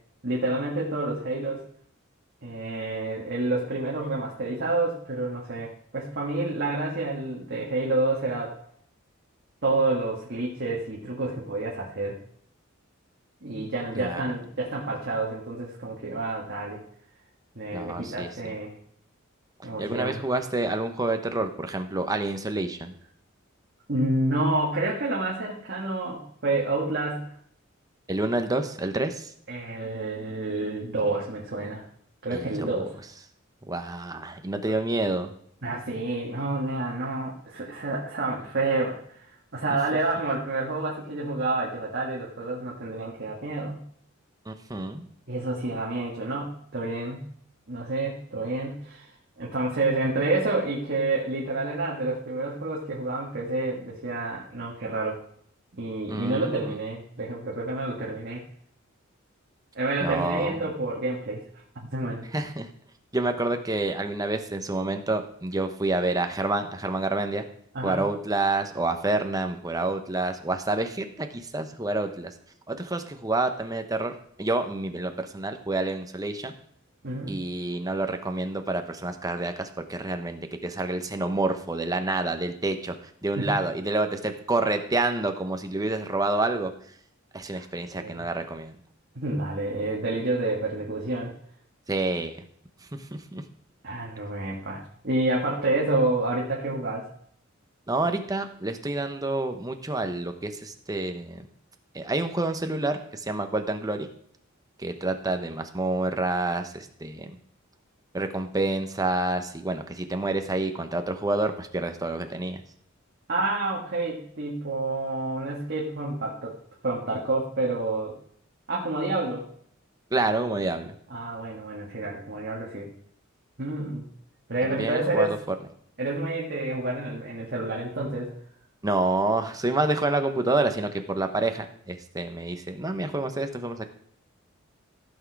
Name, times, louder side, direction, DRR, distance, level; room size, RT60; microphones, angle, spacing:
voice 1, 0.2-1.6 2.4-8.6 9.6-12.2 13.4-16.8 17.5-18.7 19.6-20.2 23.9-27.3 29.5-31.8 32.2-32.9 35.6-39.2 39.5-43.8 45.3-47.2 47.7-49.1 49.4-55.2 55.7-58.4 59.7-61.4 61.9-62.3 67.7-68.0 77.0-77.4 83.4-83.6 87.5-87.6 87.9-88.3 89.1-91.3 93.8-97.0 113.3-116.6 116.8-118.1 118.7-119.4 121.1-122.9 123.6-124.1 124.5-125.4 126.0-128.3, right 2 dB, 50° right, -3 dB, 1.7 m, -29 dB
voice 2, 17.7-18.5 19.8-22.9 28.1-29.3 32.3-32.9 33.7-35.3 44.5-45.0 56.1-56.8 60.0-60.7 62.3-62.7 63.1-67.4 67.8-72.3 72.7-76.5 77.3-82.9 83.2-86.7 87.3-88.8 91.9-92.4 93.0-93.4 97.9-101.5 101.9-104.1 104.8-107.3 108.1-112.6 120.1-120.9 124.6-125.4 128.8-133.9, right 2 dB, 20° right, 6 dB, 0.9 m, -28 dB
14.5 x 6.2 x 4.8 m, 0.64 s
head